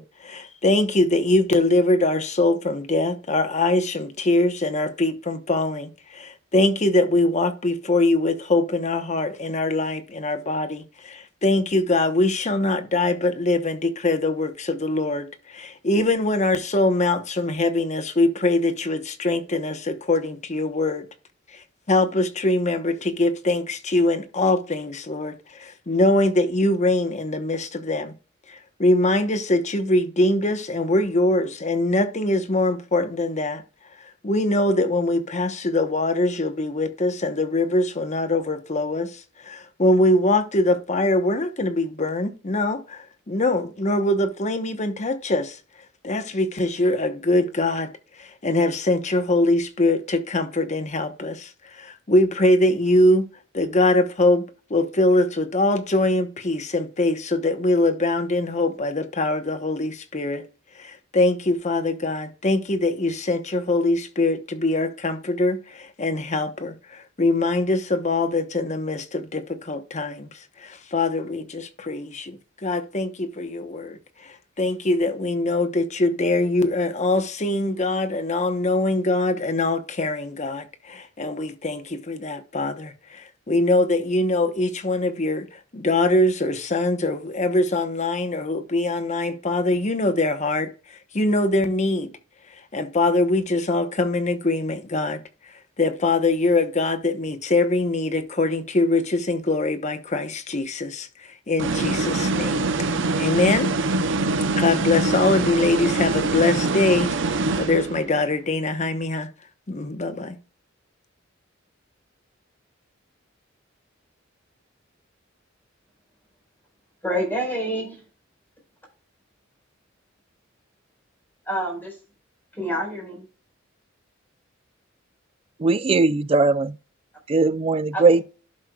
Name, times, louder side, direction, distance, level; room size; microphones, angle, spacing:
voice 1, 0.0-21.1 21.5-28.1 28.5-33.6 34.2-45.6 46.0-47.9 48.2-53.3 53.5-60.5 60.8-70.3 70.6-90.7 91.1-92.1 92.7-95.2 95.8-102.7 103.2-103.7 104.6-109.3 109.7-110.4, left 2 dB, 35° left, 1.0 m, -23 dB
sound 1, 101.6-108.2, right 3 dB, 65° right, 0.7 m, -24 dB
voice 2, 117.0-118.0 121.5-122.0 122.6-123.3 127.9-128.2, equal, 10° left, 4.5 m, -27 dB
voice 3, 125.6-126.7 127.3-128.2, right 3 dB, 30° right, 0.4 m, -19 dB
11.5 x 6.3 x 2.3 m
head